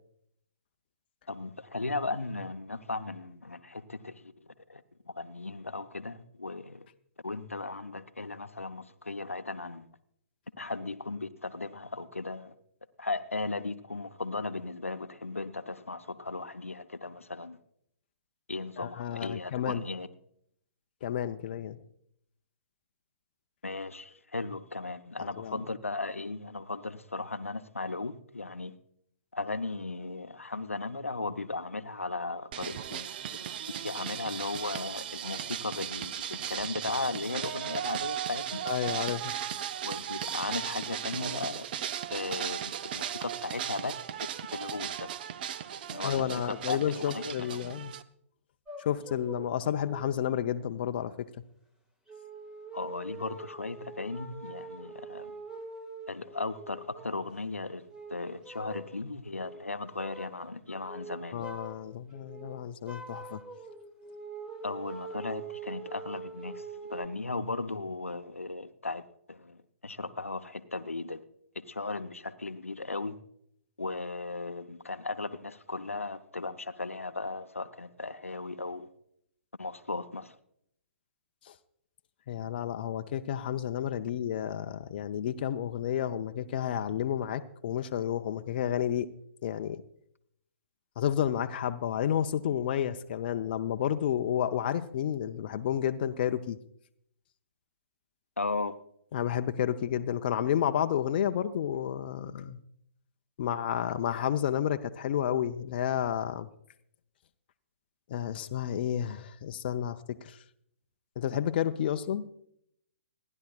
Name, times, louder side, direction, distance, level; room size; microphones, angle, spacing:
voice 1, 1.3-4.3 4.7-6.9 7.2-9.9 10.6-12.5 13.0-17.6 18.5-20.1 23.6-28.7 29.3-33.1 33.8-38.6 39.8-41.7 42.1-45.1 45.9-47.7 52.7-55.3 56.1-57.8 58.1-61.5 64.6-71.2 71.6-73.2 73.8-78.9 79.6-80.4 98.4-98.8, left 3 dB, 85° left, 0.7 m, -36 dB
voice 2, 18.8-19.8 21.0-21.8 25.2-25.6 38.7-39.3 46.0-47.9 48.8-51.3 61.3-63.4 81.5-81.6 82.3-89.1 89.4-89.8 91.0-96.6 99.1-102.6 103.4-106.5 108.1-110.4 111.2-112.3, left 10 dB, 45° left, 0.6 m, -31 dB
sound 1, 32.5-48.0, right 9 dB, 45° right, 0.6 m, -37 dB
sound 2, 48.7-49.5 49.8-50.2 51.0-51.1 52.1-57.3 57.7-59.0 59.3-59.6 59.9-60.4 60.7-61.8 62.1-67.1, right 4 dB, 10° right, 2.1 m, -44 dB
28.5 x 11.0 x 2.4 m
figure-of-eight pair, 125°, 7 cm